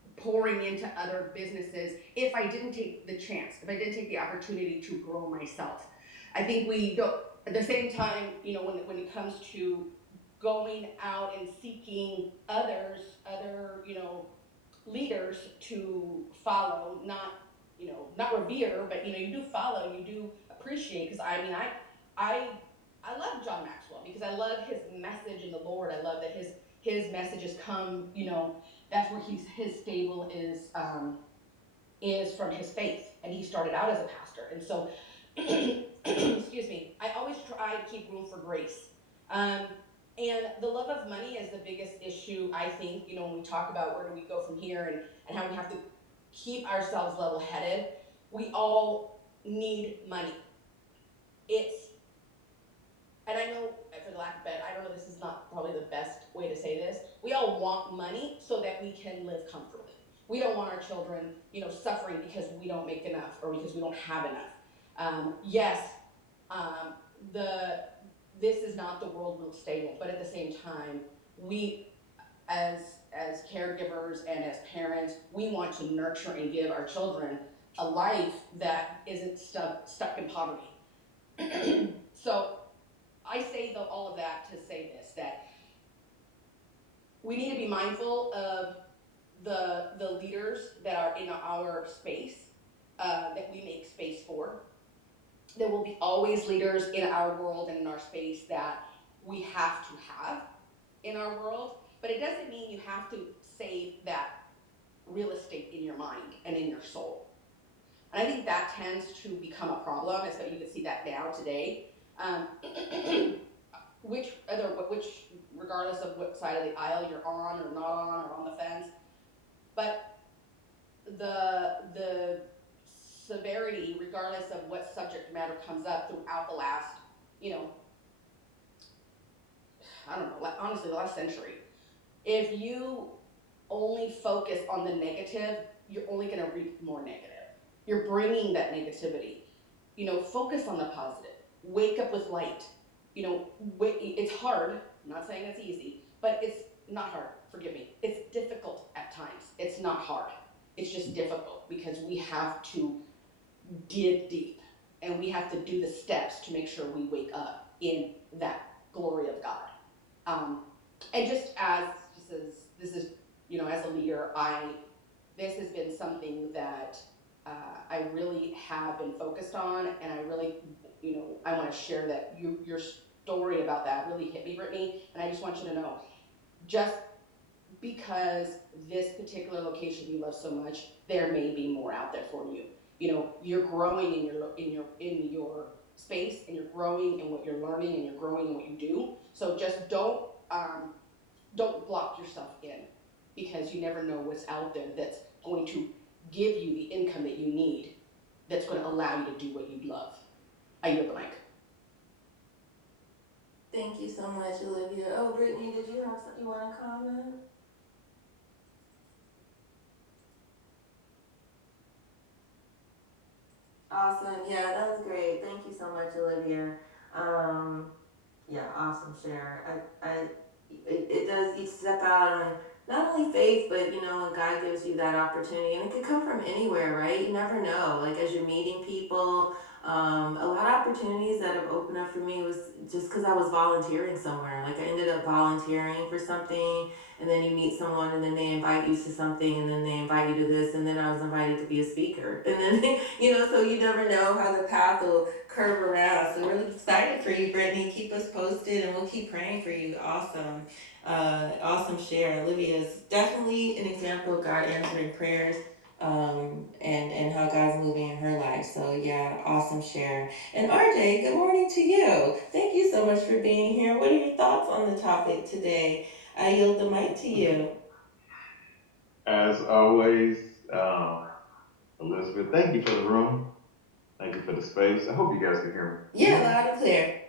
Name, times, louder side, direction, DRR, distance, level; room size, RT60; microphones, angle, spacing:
voice 1, 0.2-7.1 7.4-9.8 10.4-12.2 12.5-14.2 14.9-17.3 17.8-20.3 20.6-21.7 22.2-22.6 23.0-26.5 26.8-31.1 32.0-33.0 33.2-35.8 36.0-38.8 39.3-39.7 40.2-45.0 45.3-45.7 46.3-47.8 48.3-49.0 49.4-50.3 51.5-51.9 53.3-56.1 56.3-57.0 57.2-59.9 60.3-61.3 61.5-64.4 65.0-65.9 66.5-67.8 68.3-71.0 71.4-71.7 72.5-77.4 77.7-80.7 81.4-82.5 83.2-85.7 87.2-88.7 89.3-92.3 93.0-94.5 95.5-98.7 99.2-100.4 101.0-101.7 102.0-103.2 103.6-104.2 105.1-107.1 108.1-111.7 112.2-113.3 114.0-118.8 119.8-119.9 121.1-122.4 123.0-126.9 127.4-127.7 129.8-131.5 132.2-133.0 133.7-135.6 135.9-137.4 137.9-139.3 140.0-141.1 141.6-142.7 143.2-144.8 145.0-145.9 146.2-146.5 146.9-147.3 147.5-150.3 150.8-152.9 153.6-154.7 155.0-157.5 157.8-158.1 158.3-158.5 158.9-159.7 160.3-160.6 161.1-161.8 162.1-162.5 162.8-163.0 163.5-164.7 165.4-167.0 167.5-170.8 171.0-172.9 173.3-176.2 176.7-176.9 177.8-180.8 181.1-182.6 183.0-185.7 186.0-189.1 189.3-190.2 190.5-190.9 191.5-192.8 193.4-195.1 195.4-195.8 196.2-197.8 198.5-200.2 200.8-201.3, right 1 dB, ahead, -7 dB, 0.7 m, -34 dB
voice 2, 203.7-207.3 213.9-216.7 217.1-217.9 218.5-220.3 220.8-222.5 222.9-255.6 256.0-267.7 276.1-277.1, equal, 55° right, -6 dB, 1.0 m, -28 dB
voice 3, 269.3-271.4 272.0-273.4 274.2-276.0 276.3-276.5, left 4 dB, 75° left, 1 dB, 0.8 m, -26 dB
2.7 x 2.0 x 2.3 m, 0.64 s
omnidirectional pair, 1.0 m